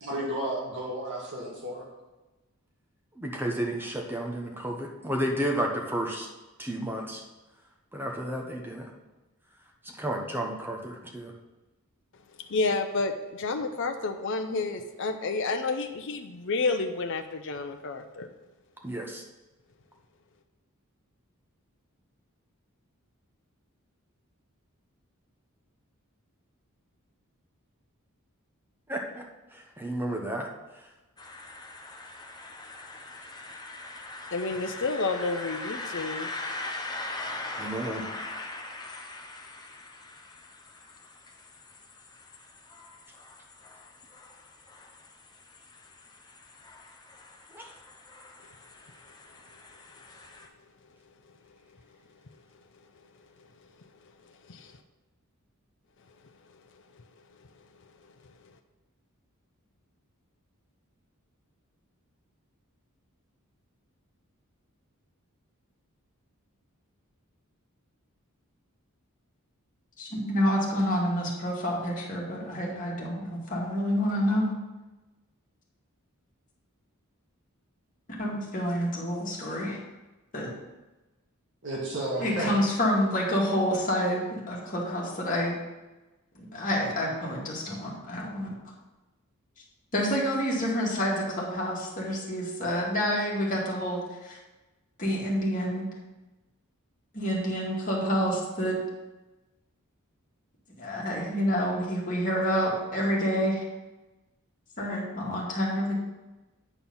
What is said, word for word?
Why did they go, go after them for? Because they didn't shut down during the COVID. Well, they did like the first two months, but after that they didn't. It's kind of like John MacArthur too. Yeah, but John MacArthur won his. I, I know he he really went after John MacArthur. Yes. And you remember that? I mean, it's still all over YouTube. I know. You know what's going on in this profile picture, but I, I don't know if I really want to know. I have a feeling it's a whole story. That it's uh, it comes from like a whole side of Clubhouse that I I I really just don't want. I don't want to know. There's like all these different sides of Clubhouse. There's these uh, now we got the whole the Indian the Indian Clubhouse that. Uh, you know, we, we hear about every day for a long time.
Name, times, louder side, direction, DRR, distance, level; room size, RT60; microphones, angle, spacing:
voice 1, 0.0-1.8 81.6-82.5, right 1 dB, 55° right, -3 dB, 1.9 m, -32 dB
voice 2, 3.1-6.3 6.6-7.2 7.9-8.9 9.8-11.3 18.8-19.3 28.9-29.2 29.5-30.9 37.6-38.1 47.5-47.7, right 1 dB, 10° right, 1 dB, 0.9 m, -32 dB
voice 3, 12.5-18.3 34.3-36.3 54.5-54.8, left 3 dB, 60° left, 5 dB, 0.6 m, -30 dB
sound 1, 31.2-50.5, left 2 dB, 20° left, 0.7 m, -41 dB
voice 4, 70.0-74.6 78.2-79.8 80.3-80.5 82.2-85.6 86.3-88.5 89.9-94.4 95.0-95.8 97.1-98.8 100.8-103.7 104.8-105.9, equal, 35° left, -4 dB, 2.0 m, -28 dB
9.1 x 4.4 x 5.5 m, 1.1 s
head